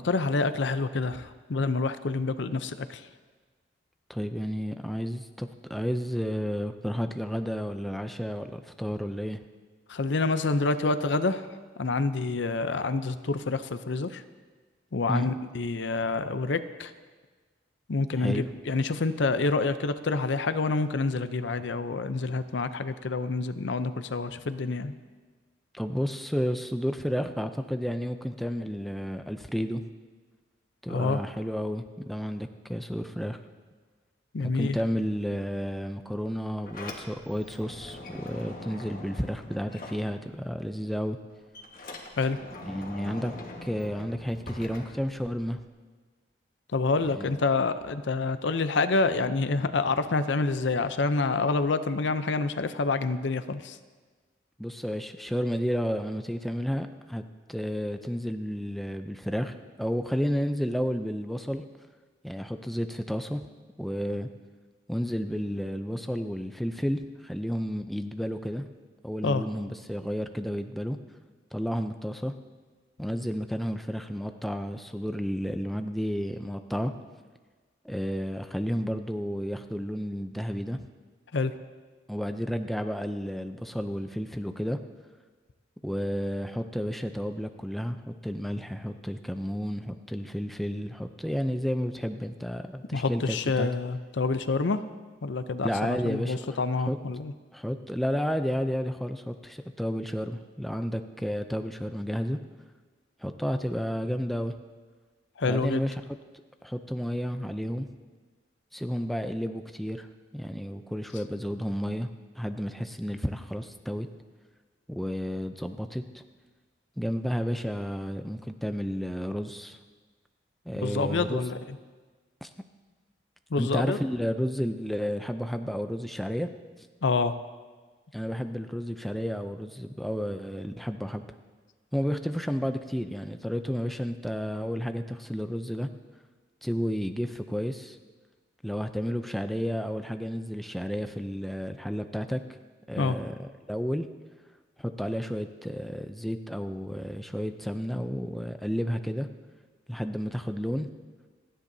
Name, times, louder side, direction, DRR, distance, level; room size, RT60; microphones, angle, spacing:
voice 1, 0.0-3.0 9.9-11.4 11.8-14.2 14.9-16.9 17.9-24.9 30.9-31.2 34.3-34.8 42.2-42.4 46.7-53.8 69.2-69.4 81.3-81.5 92.9-94.8 95.2-97.3 105.4-105.8 120.8-121.5 123.5-124.0 127.0-127.3 143.0-143.2, left 3 dB, 75° left, 11 dB, 0.6 m, -27 dB
voice 2, 4.1-9.4 15.1-15.3 18.1-18.5 25.7-29.8 30.8-33.4 34.4-41.2 42.6-43.3 43.6-45.6 47.0-47.3 54.6-57.2 57.5-61.6 62.2-63.4 63.8-64.3 64.9-68.7 69.0-71.0 71.5-72.3 73.0-76.9 77.8-80.8 82.1-84.8 85.8-93.7 95.6-96.6 96.9-97.0 97.5-102.4 103.2-104.5 105.4-106.0 106.6-107.9 108.7-110.1 110.3-112.1 112.4-114.1 114.9-116.2 117.0-119.8 120.7-121.5 122.4-122.5 123.6-126.5 128.1-131.2 131.9-135.9 136.6-138.0 138.6-142.4 142.9-144.1 144.8-149.3 149.9-150.9, equal, ahead, 7 dB, 0.4 m, -31 dB
Sliding door, 36.4-40.6 40.9-45.7, left 2 dB, 45° left, 1.4 m, -43 dB
28.0 x 10.0 x 2.7 m, 1.4 s
head